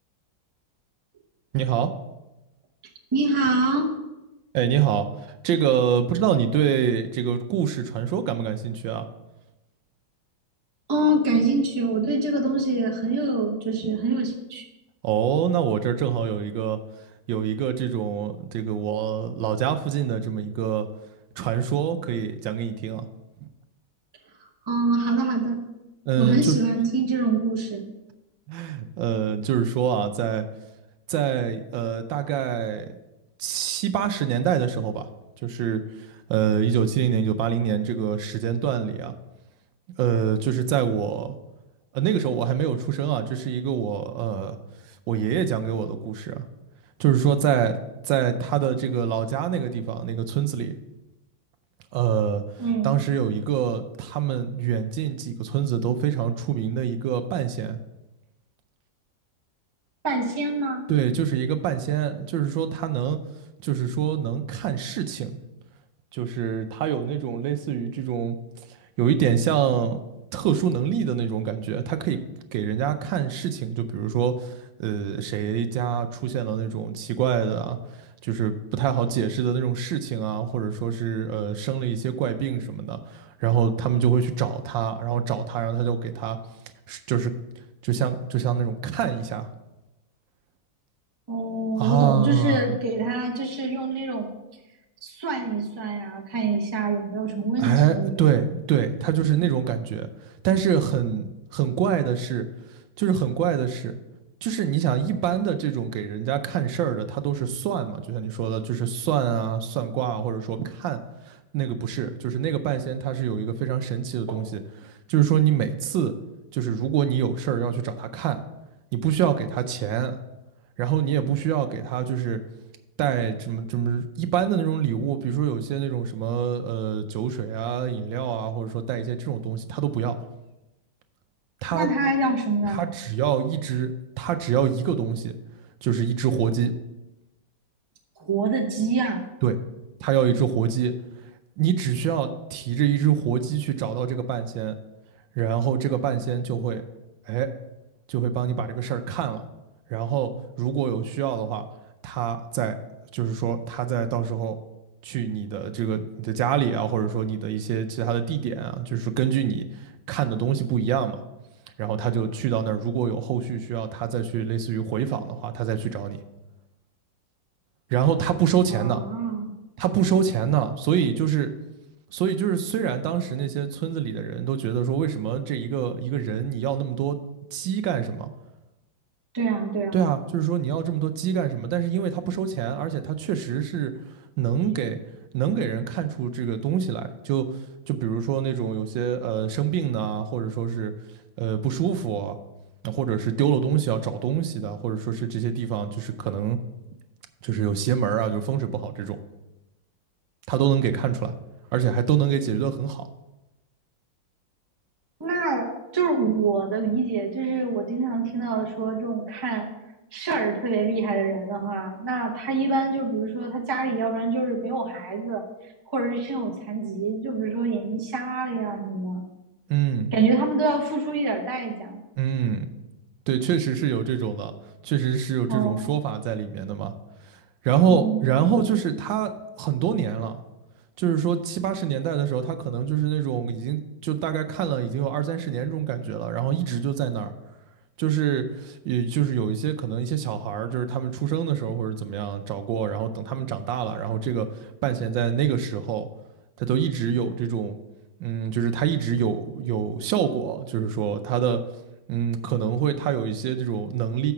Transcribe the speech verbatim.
你好。你好。哎，你好，这个不知道你对这个故事传说感不感兴趣啊？哦，感兴趣，我对这个东西很有，就是很有兴趣。哦，那我这儿正好有一个有一个这种这个我老家附近的这么一个传说，可以讲给你听啊。嗯，好的好的，我嗯，就是很喜欢听这种故事。呃，就是说啊，在在呃大概七八十年代的时候吧，就是呃一九七零年、一九八零年这个时间段里啊。呃，就是在我呃那个时候我还没有出生啊，这是一个我呃我爷爷讲给我的故事啊。就是说在在他的这个老家那个地方那个村子里，呃，当时嗯有一个他们远近几个村子都非常出名的一个半仙。半仙吗？对，就是一个半仙，就是说他能，就是说能看事情，就是他有那种类似于这种，有一点像特殊能力的那种感觉，他可以给人家看事情，就比如说，呃，谁家出现了那种奇怪的啊，就是不太好解释的那种事情啊，或者说是呃生了一些怪病什么的，然后他们就会去找他，然后找他，然后他就给他，就是就像就像那种看一下哦，我懂，就是啊。给他，就是用那种算一算呀，看一下有没有什么问哎，题。对对，他就是那种感觉。但是很很怪的是，就是很怪的是，就是你想一般的这种给人家看事儿的，他都是算嘛，就像你说的，就是算啊、算卦啊或者说看。那个不是，就是那个半仙，他是有一个非常神奇的东西，就是说你每次就是如果你有事儿要去找他看，你不需要给他钱，然后你也不需要给他就是带什么什么一般的那种礼物，比如说有些那种什么呃酒水啊、饮料啊，或者说带一些这种东西，他都不要。他那他要什么他呢？只要一只，他只要一个东西，就是一只活鸡。活的鸡呀。对，他要一只活鸡，你只需要提着一只活鸡去找到这个半仙，然后这个半仙就会，哎，就会帮你把这个事儿看了。然后如果有需要的话，他在就是说他在到时候去你的这个你的家里啊，或者说你的一些其他的地点啊，就是根据你看的东西不一样嘛，然后他就去到那儿，如果有后续需要他再去类似于回访的话，他再去找你。然后他不收钱的。啊。他不收钱的，所以就是，所以就是，虽然当时那些村子里的人都觉得说，为什么这一个一个人你要那么多鸡干什么？对呀，对呀。对啊，就是说你要这么多鸡干什么？但是因为他不收钱，而且他确实是能给能给人看出这个东西来，就就比如说那种有些呃生病的啊，或者说是呃不舒服啊，或者是丢了东西要找东西的，或者说是这些地方就是可能就是有邪门啊，就风水不好这种。他都能给看出来，而且还都能给解决得很好。那就是我的理解，就是我经常听到说，这种看事儿特别厉害的人的话，那他一般就比如说他家里，要不然就是没有孩子，或者是身有残疾，就比如说眼睛瞎了呀什么的，感觉嗯他们都要付出一点代价。嗯，对，确实是有这种的，确实是有这种说哦。法在里面的嘛。然后，然后就是他很多年了，就是说七八十年代的时候，他可能就是那种已经就大概看了已经有二三十年这种感觉了，然后一直就在那儿。就是也就是有一些可能一些小孩儿，就是他们出生的时候或者怎么样找过，然后等他们长大了，然后这个半仙在那个时候，他都一直有这种，嗯，就是他一直有有效果，就是说他的，嗯，可能会他有一些这种能力。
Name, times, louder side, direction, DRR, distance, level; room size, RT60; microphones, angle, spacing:
voice 1, 1.5-1.9 4.5-5.1 5.4-9.1 13.8-13.9 15.0-16.8 17.3-20.9 21.4-23.1 26.1-26.6 28.5-30.5 31.1-32.9 33.4-35.1 35.4-35.8 36.3-39.1 40.0-41.4 41.9-44.6 45.1-46.4 47.0-47.8 48.0-50.7 51.9-57.8 60.9-63.2 63.6-65.4 66.1-68.4 69.0-70.0 70.3-72.2 72.5-86.4 86.9-87.3 87.8-89.5 91.8-92.8 97.6-100.1 100.4-102.5 103.0-104.0 104.4-111.0 111.3-116.1 116.5-118.4 118.9-120.2 120.8-122.4 123.0-130.1 131.6-131.9 132.6-135.3 135.8-136.7 139.4-139.6 140.0-140.9 141.6-144.7 145.4-146.8 147.3-147.5 148.1-149.4 149.9-150.3 150.6-151.6 152.0-152.8 153.1-154.5 155.0-161.2 161.8-166.2 167.9-169.0 169.8-171.5 172.1-177.2 177.5-178.3 179.9-183.9 184.4-185.0 185.3-187.5 187.9-190.9 191.4-192.4 192.8-196.6 197.4-199.2 200.5-201.3 201.7-203.0 219.7-220.1 222.2-222.7 223.3-224.5 224.8-226.9 227.6-230.4 231.0-237.3 238.0-246.1 246.6-247.8 248.2-251.6 252.1-254.3, right 9 dB, 80° right, 8 dB, 1.3 m, -25 dB
voice 2, 3.1-3.9 10.9-14.6 24.7-25.6 26.2-27.8 52.6-52.9 60.0-60.8 91.3-94.3 95.0-98.3 114.3-114.4 131.7-132.9 138.2-139.2 168.7-169.5 179.3-180.0 205.2-209.6 210.1-215.4 215.9-219.2 220.1-222.0 225.5-225.9 227.9-228.3, right 3 dB, 25° right, 0 dB, 0.5 m, -25 dB
7.0 x 5.7 x 5.9 m, 0.98 s
omnidirectional pair, 2.1 m